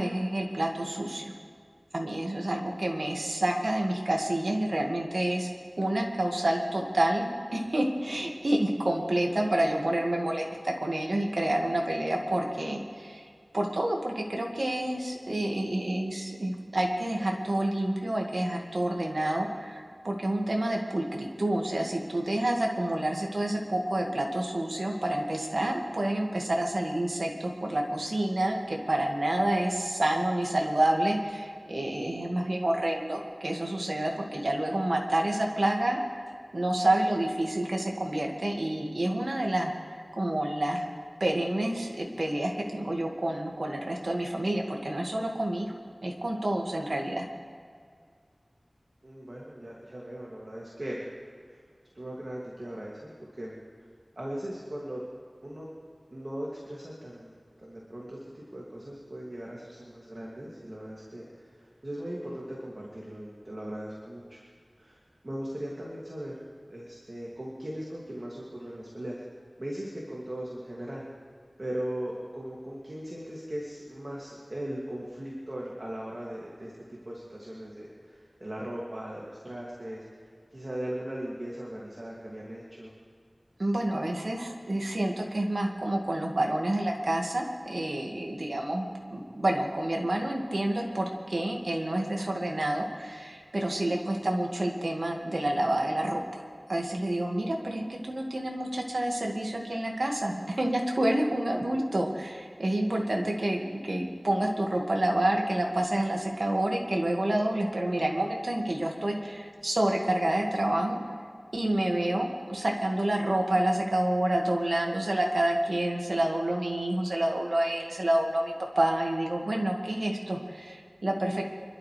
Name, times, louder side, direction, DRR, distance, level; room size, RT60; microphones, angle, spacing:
voice 1, 0.0-1.3 1.9-5.5 5.8-13.2 13.5-36.2 36.5-40.9 41.2-45.7 46.0-47.3 83.6-96.4 96.7-111.0 111.5-121.4, right 1 dB, 70° right, 0 dB, 2.1 m, -28 dB
voice 2, 49.0-51.0 51.5-51.6 51.9-53.5 54.2-55.0 55.4-55.7 56.1-64.4 64.8-65.0 65.2-66.4 66.7-69.2 69.6-71.0 71.6-82.9, right 1 dB, 45° right, -4 dB, 2.6 m, -39 dB
27.0 x 12.0 x 3.4 m, 2.1 s
wide cardioid pair, 50°, 0 cm